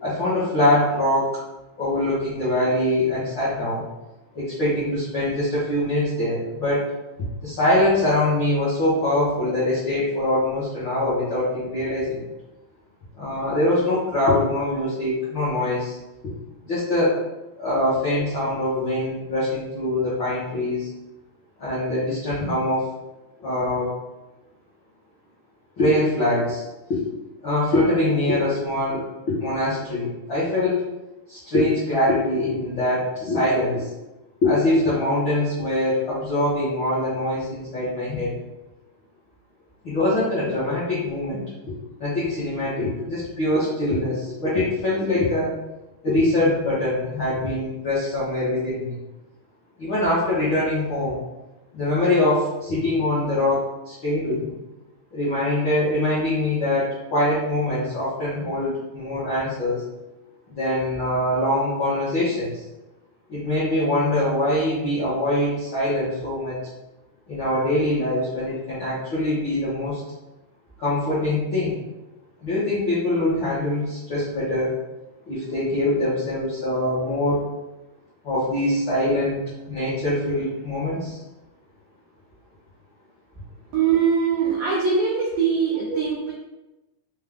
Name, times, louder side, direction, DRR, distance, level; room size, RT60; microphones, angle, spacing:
voice 1, 0.0-1.3 1.8-3.8 4.3-6.8 7.4-12.3 13.2-16.0 16.2-16.3 16.6-17.2 17.6-20.9 21.6-22.8 23.4-23.9 25.8-27.0 27.4-30.8 31.3-33.9 34.4-38.3 39.8-41.4 42.0-45.5 46.0-49.0 49.8-51.2 51.7-54.6 55.1-59.8 60.5-62.6 63.3-66.6 67.3-70.0 70.8-71.8 72.4-74.7 75.3-77.4 78.2-79.4 79.7-81.2, left 1 dB, 75° left, -10 dB, 1.1 m, -23 dB
voice 2, 83.7-86.3, right 6 dB, 90° right, -3 dB, 1.4 m, -22 dB
5.2 x 2.3 x 3.5 m, 1.0 s
omnidirectional pair, 3.8 m